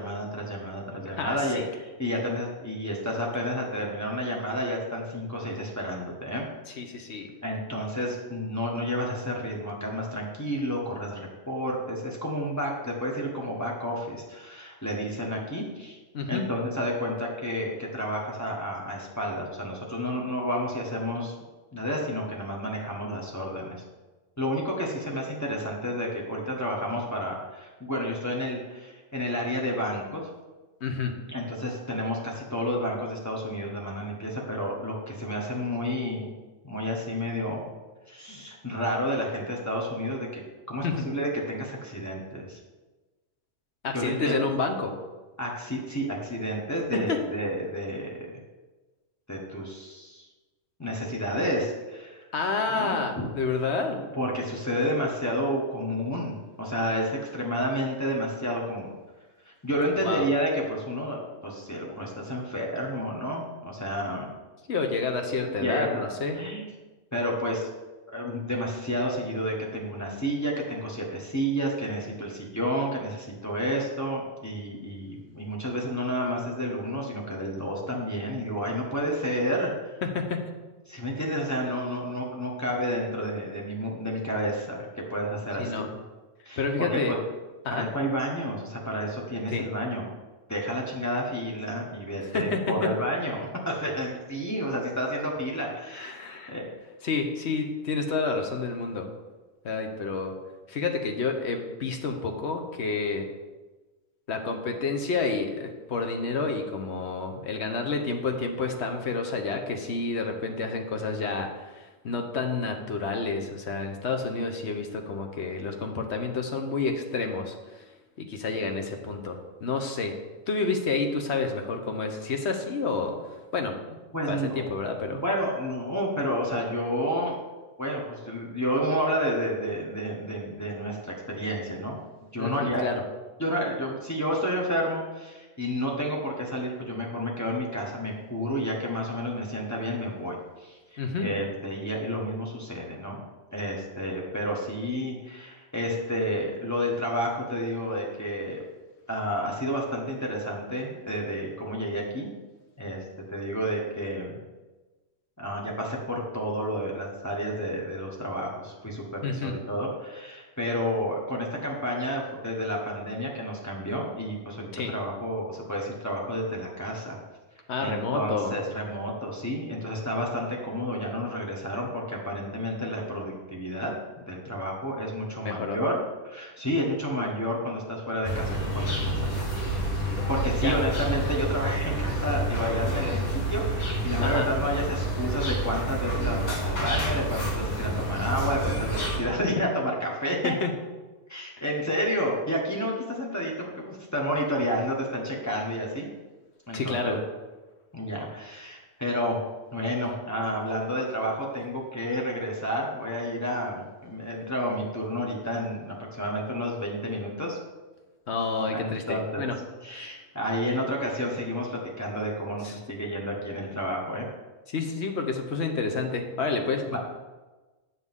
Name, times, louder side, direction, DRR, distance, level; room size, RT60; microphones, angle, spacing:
voice 1, 0.0-6.5 7.4-16.0 16.3-21.3 21.7-23.8 24.4-30.3 31.3-36.3 36.6-37.7 38.1-40.4 40.7-42.6 43.9-44.4 45.4-48.2 49.3-50.3 50.8-52.2 52.7-53.3 54.1-58.9 59.4-64.3 65.6-66.7 67.1-67.7 68.1-80.0 80.9-85.9 86.4-87.2 87.7-90.1 90.5-96.7 124.1-124.8 125.0-127.4 127.8-132.0 132.3-132.9 133.4-143.2 143.5-148.6 149.1-152.3 152.8-154.4 155.4-167.2 167.8-176.0 176.2-179.5 180.3-190.6 191.3-196.1 196.7-197.2 197.9-199.4 199.7-207.6 208.7-209.4 209.8-214.3 216.8-217.0, equal, 15° left, -2 dB, 1.3 m, -30 dB
voice 2, 1.1-1.7 6.7-7.3 16.1-16.4 30.8-31.1 40.8-41.1 43.8-44.9 46.9-47.2 52.3-54.0 60.0-60.3 64.7-66.4 80.1-80.4 85.6-85.9 86.6-87.2 87.6-87.9 89.5-89.6 92.3-92.9 95.9-96.6 97.0-99.1 99.6-100.3 100.7-103.2 104.3-117.8 118.2-120.1 120.5-123.2 123.5-123.7 124.3-125.2 132.4-133.0 141.0-141.3 159.2-159.5 164.7-164.9 167.7-168.5 175.4-175.8 180.6-180.7 184.2-184.5 190.4-190.7 196.7-197.2 208.3-209.6 209.9-210.1 212.6-212.8 214.7-217.0, left 4 dB, 55° left, 4 dB, 1.1 m, -29 dB
sound 1, 178.2-189.2, right 1 dB, 80° left, 2.1 m, -28 dB
8.3 x 6.2 x 3.7 m, 1.2 s
omnidirectional pair, 1.4 m